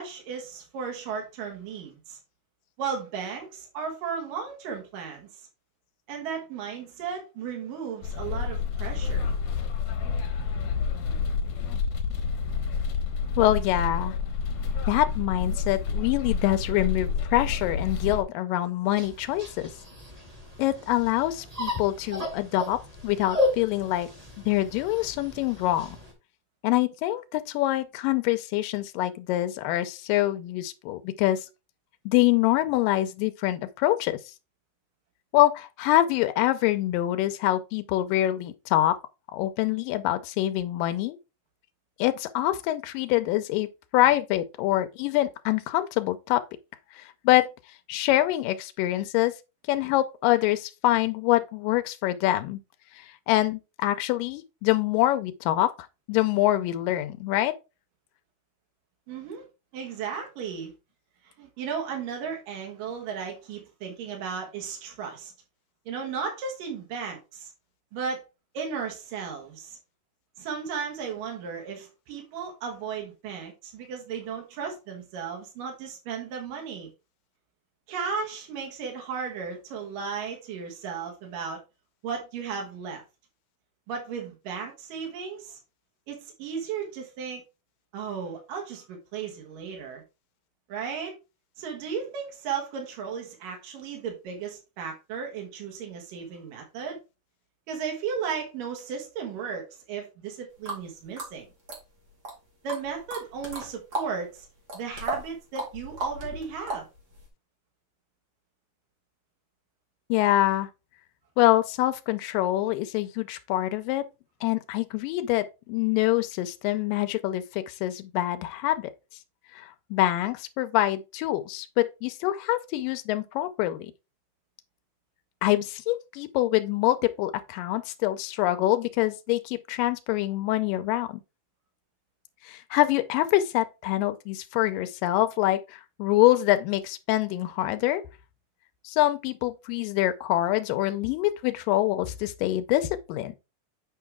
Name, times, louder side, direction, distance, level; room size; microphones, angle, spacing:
voice 1, 0.0-2.2 2.8-5.3 6.1-9.3 59.1-59.4 59.7-60.7 61.2-65.3 65.9-67.5 67.9-68.2 68.5-69.8 70.4-76.9 77.9-81.6 82.0-83.0 83.9-85.6 86.1-87.4 87.9-90.0 90.7-91.2 91.6-97.0 97.7-101.5 102.6-104.5 104.7-106.9, right 6 dB, 80° right, 3.2 m, -35 dB
sound 1, 8.0-18.2, left 5 dB, 65° left, 2.3 m, -29 dB
voice 2, 13.4-14.2 14.9-19.7 20.6-22.8 23.0-24.1 24.5-26.0 26.6-31.5 32.1-34.2 35.3-38.9 39.3-41.2 42.0-43.7 43.9-46.4 47.0-47.5 47.9-49.3 49.7-52.6 53.0-55.7 56.1-57.5 110.1-110.7 111.4-114.0 114.4-118.9 119.5-123.9 125.4-131.2 132.4-138.0 138.8-143.4, left 15 dB, 90° left, 2.2 m, -25 dB
sound 2, 18.9-26.1, left 2 dB, 15° right, 1.4 m, -34 dB
sound 3, 100.7-100.8 101.2-102.3 102.7-104.1 104.4-107.3, right 2 dB, 35° right, 2.2 m, -35 dB
8.7 x 4.7 x 3.5 m
omnidirectional pair, 3.8 m